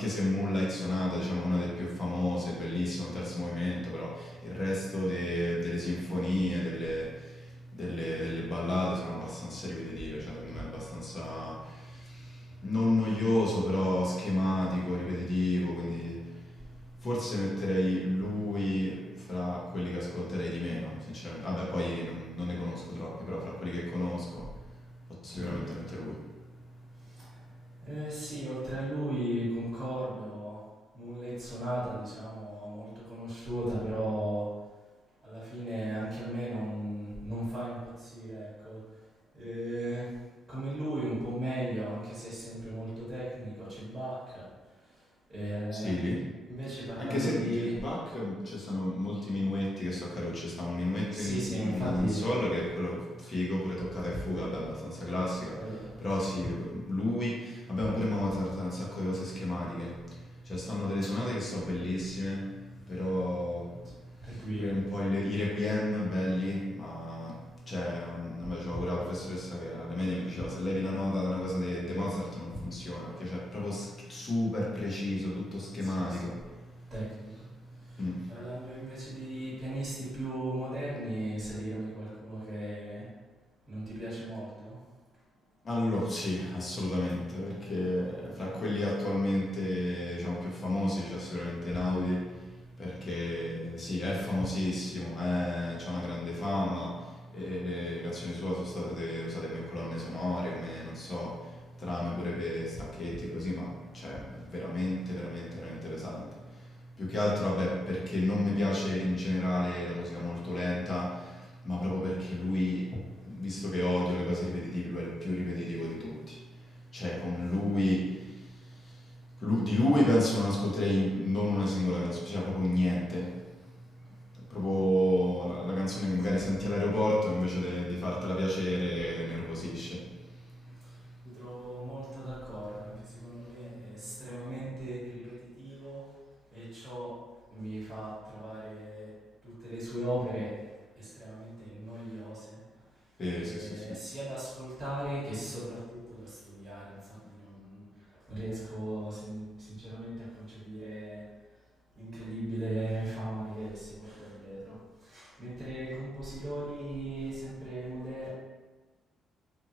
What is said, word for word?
Anche se Moonlight Sonata, diciamo, una delle più famose, bellissimo il terzo movimento, però il resto de, delle sinfonie, delle, delle, delle ballate sono abbastanza ripetitive, cioè secondo me è abbastanza non noioso, però schematico, ripetitivo, quindi forse metterei lui fra quelli che ascolterei di meno, sinceramente. Vabbè, poi non, non ne conosco troppi, però fra quelli che conosco posso sicuramente mettere lui. Eh, sì, oltre a lui concordo, Moonlight Sonata, diciamo, molto conosciuta, però alla fine anche a me non, non fa impazzire, ecco. Eh, come lui un po' meglio, anche se è sempre molto tecnico, c'è Bach. Eh, sì, invece anche se di Bach ci sono molti minuetti che so che ci sta un minuetto sì, in, sì, in, in sol che è quello figo, pure toccata e fuga, è abbastanza classica, però sì, lui, abbiamo pure Mozart, un sacco di cose schematiche, cioè stanno delle sonate che sono bellissime, però un po' i requiem belli, ma cioè, c'era pure la professoressa che alle medie mi diceva se levi la nota da una cosa di Mozart non funziona, perché cioè, è proprio super preciso, tutto schematico. Sì, sì. Tecnico. Mm. Parlando invece di pianisti più moderni, sai dirmi qualcuno che non ti piace molto? Allora sì, assolutamente, perché fra quelli attualmente diciamo più famosi c'è sicuramente Naudi, perché sì, è famosissimo, ha una grande fama, e le canzoni sue sono state usate come colonne sonore, come non so, trame pure per stacchetti così, ma cioè veramente, veramente, veramente pesante. Più che altro, vabbè, perché non mi piace in generale la musica molto lenta, ma proprio perché lui, visto che odio le cose ripetitive, lui è il più ripetitivo di tutti. Cioè con lui, lui di lui penso non ascolterei non una singola canzone, cioè proprio niente. Proprio la, la canzone che magari senti all'aeroporto invece di, di fartela piacere nervosisce. Mi trovo molto d'accordo, perché secondo me è estremamente ripetitivo e ciò mi fa trovare tutte le sue opere estremamente noiose. Eh, sì, sì, sì. Sia da ascoltare che soprattutto da studiare, infatti non, non riesco sin- sinceramente a concepire l'incredibile fama che si porta dietro. Mentre compositori sempre moderni,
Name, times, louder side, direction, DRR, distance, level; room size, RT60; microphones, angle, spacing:
voice 1, 0.0-26.2 27.0-27.1 45.7-46.2 47.1-55.6 56.0-76.9 77.7-78.3 85.6-131.3 133.2-134.1 143.2-143.8, left 1 dB, 35° left, -5 dB, 0.9 m, -32 dB
voice 2, 26.9-27.5 27.8-30.6 30.9-34.5 35.2-39.0 39.3-40.2 40.5-46.0 46.5-47.7 51.1-52.4 55.6-56.0 63.7-63.8 64.2-64.9 75.8-76.3 76.9-77.5 77.8-83.1 83.7-84.8 126.3-126.4 130.8-136.1 136.5-137.2 137.5-139.1 139.4-142.6 142.9-143.0 143.4-151.3 151.9-158.3, right 1 dB, 25° right, -11 dB, 1.4 m, -37 dB
2.7 x 2.6 x 2.8 m, 1.3 s
cardioid pair, 90°, 0 cm